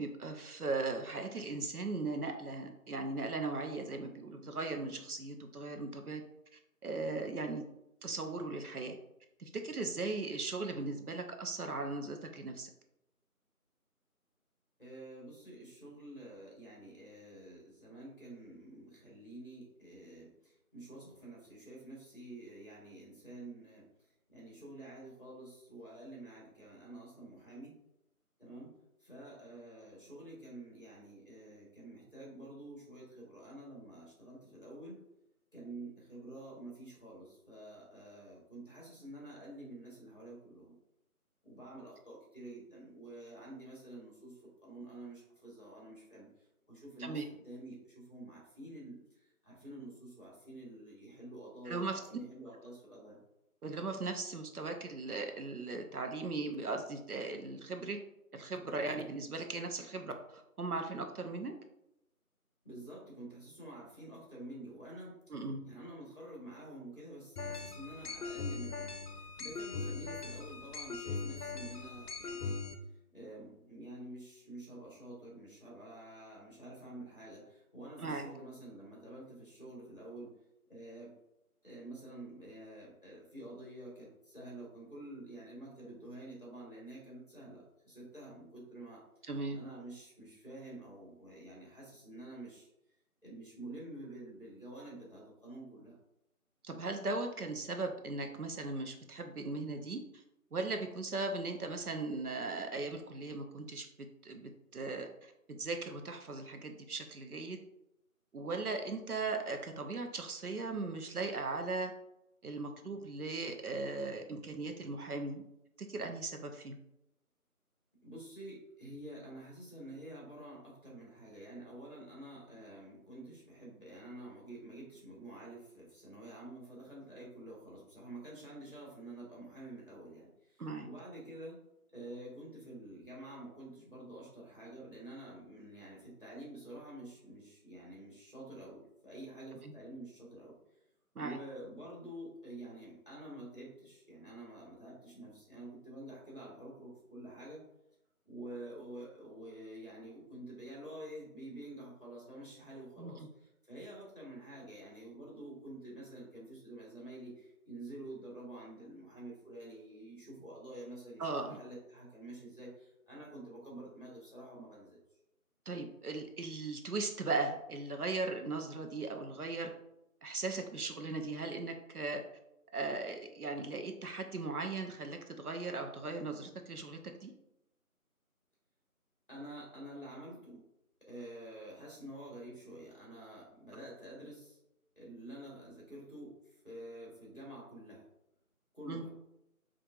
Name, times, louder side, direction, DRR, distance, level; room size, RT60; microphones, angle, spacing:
voice 1, 0.0-6.2 6.8-7.6 8.0-9.0 9.4-12.7 47.0-47.2 51.7-52.0 53.6-58.0 58.3-61.5 65.3-65.6 78.0-78.2 89.3-89.6 96.6-100.0 100.5-103.9 104.2-107.6 108.3-111.9 112.4-115.4 115.8-116.8 130.6-130.9 139.6-139.7 141.2-141.4 153.0-153.1 161.2-161.6 165.7-169.7 170.2-172.2 172.7-177.3 188.9-189.0, right 3 dB, 75° right, 5 dB, 0.7 m, -38 dB
voice 2, 14.8-23.8 24.3-27.7 28.4-28.7 29.0-35.0 35.5-40.7 41.4-46.3 46.7-53.2 62.6-65.2 65.6-72.6 72.9-80.3 80.7-81.1 81.6-89.0 89.5-92.7 93.2-96.0 118.0-131.6 131.9-140.5 141.2-147.6 148.2-165.0 179.3-180.6 181.1-184.6 184.9-188.0 188.7-189.1, right 1 dB, 35° left, -4 dB, 1.3 m, -49 dB
sound 1, 67.4-72.7, left 4 dB, 85° left, 0.6 m, -40 dB
4.6 x 2.4 x 2.4 m, 0.84 s
figure-of-eight pair, 175°, 45 cm